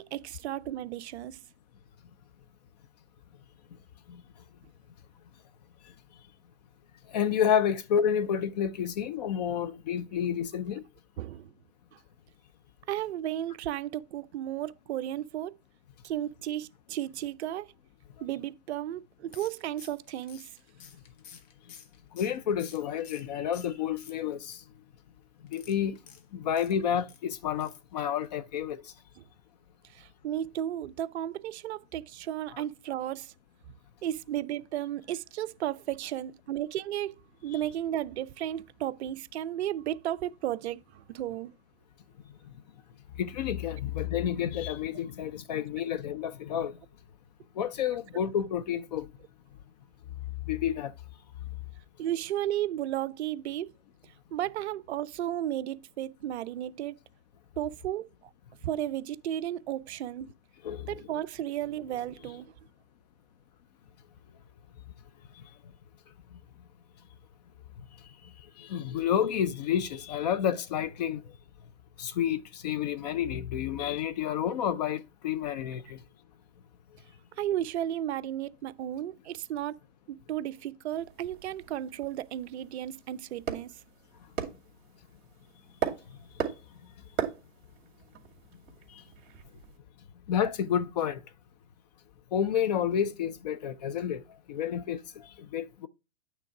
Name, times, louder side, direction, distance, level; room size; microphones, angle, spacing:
voice 1, 0.0-1.4 11.2-11.5 12.9-15.6 16.0-17.7 18.2-20.5 29.8-33.3 34.0-37.1 37.4-41.5 52.0-53.7 54.0-57.0 57.6-58.1 58.6-60.3 60.9-62.5 77.4-79.8 80.1-83.7, right 12 dB, 55° right, 0.5 m, -34 dB
voice 2, 7.1-10.8 22.1-24.6 25.5-26.0 26.3-28.9 32.5-32.6 43.2-46.8 47.6-49.1 50.5-50.9 60.6-61.0 68.2-71.2 72.0-76.0 88.9-89.0 90.3-91.2 92.3-94.2 94.5-95.9, left 9 dB, 35° left, 0.4 m, -30 dB
sound 1, 19.3-23.3 23.5-24.5 25.5-27.2 27.6-27.9 28.2-28.3 28.6-28.7, left 7 dB, 65° left, 1.5 m, -51 dB
sound 2, 80.9-89.8, right 8 dB, 30° right, 2.3 m, -39 dB
9.0 x 3.3 x 4.6 m
hypercardioid pair, 135°, 39 cm